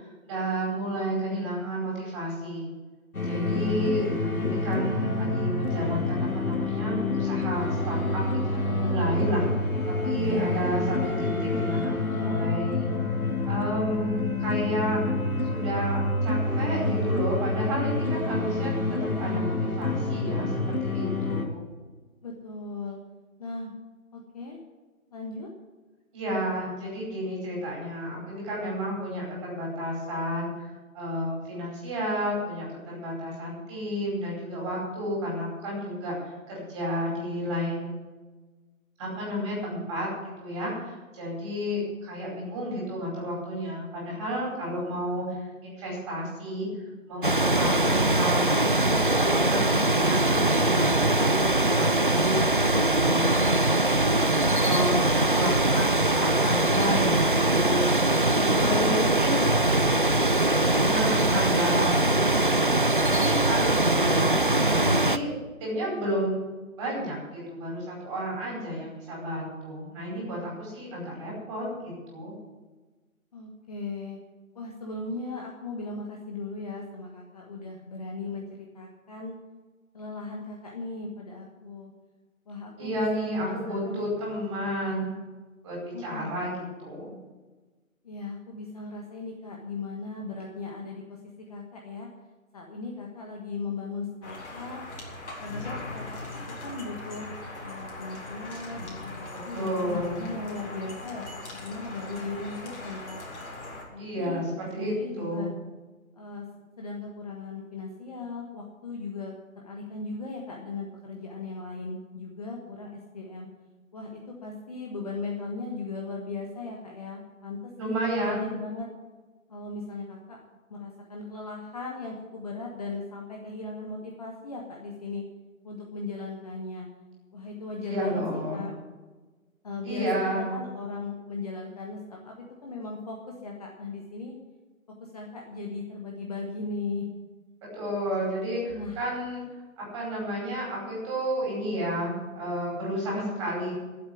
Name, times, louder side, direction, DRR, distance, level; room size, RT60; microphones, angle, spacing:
voice 1, 0.2-2.7 3.2-4.0 4.4-9.4 9.9-12.9 13.4-14.1 14.4-15.0 15.5-18.7 19.1-21.6 26.1-30.7 30.9-37.9 39.0-46.7 47.1-53.3 53.8-54.3 54.6-58.0 58.3-60.2 60.7-62.0 62.8-64.4 64.6-65.3 65.6-66.4 66.8-71.6 72.1-72.3 82.8-85.1 85.6-87.2 99.5-100.2 104.0-105.5 117.8-118.5 127.8-128.6 129.8-130.5 137.7-139.4 139.8-143.7, equal, 20° right, -3 dB, 5.0 m, -31 dB
fountain swell, 3.1-21.5, left 2 dB, 90° left, 2.8 m, -27 dB
voice 2, 10.2-10.8 22.2-23.0 23.4-23.7 24.1-24.6 25.1-25.5 47.6-48.2 60.7-61.6 73.3-74.2 74.5-79.4 79.9-81.9 82.5-84.3 85.9-86.2 88.0-91.2 91.5-92.1 92.5-94.8 95.4-96.2 96.6-97.3 97.6-103.2 103.9-105.5 106.2-106.5 106.8-109.4 109.6-113.5 113.9-118.9 119.5-120.4 120.7-125.2 125.6-126.9 127.3-128.2 128.5-128.7 129.6-134.3 135.0-137.1 138.7-139.0, left 3 dB, 25° left, 0 dB, 1.4 m, -37 dB
sound 1, 47.2-65.2, right 2 dB, 40° right, 0.4 m, -22 dB
sound 2, 94.2-103.8, left 2 dB, 55° left, 4.6 m, -40 dB
12.5 x 7.9 x 9.7 m, 1.3 s
figure-of-eight pair, 165°, 42 cm